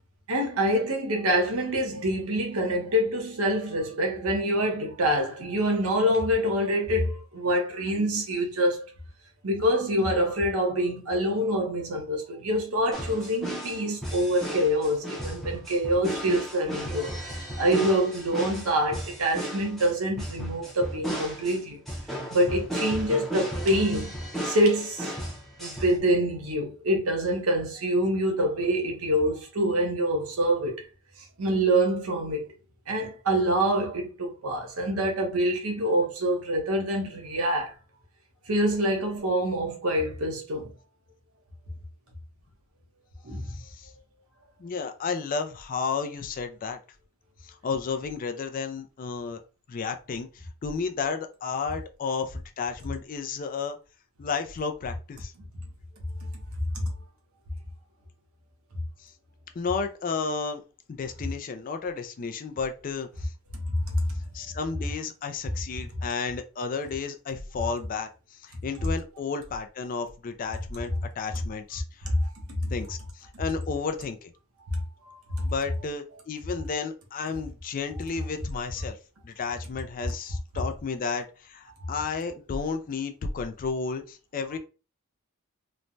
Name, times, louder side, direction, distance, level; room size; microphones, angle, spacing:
voice 1, 0.3-8.8 9.4-21.8 22.3-25.1 25.6-30.8 31.4-32.5 32.9-37.7 38.5-40.7 43.2-43.6 56.7-56.8 63.9-64.0 72.6-72.7 75.0-75.4, equal, 75° right, 0.9 m, -26 dB
sound 1, 12.9-26.0, equal, ahead, 0.6 m, -35 dB
voice 2, 43.5-43.9 44.6-46.8 47.4-49.4 49.7-53.8 54.2-55.3 59.0-59.1 59.6-60.6 60.9-63.3 64.3-70.9 71.2-72.1 72.7-74.3 75.4-79.0 79.2-84.6, left 5 dB, 40° left, 0.3 m, -32 dB
3.1 x 2.1 x 2.6 m
head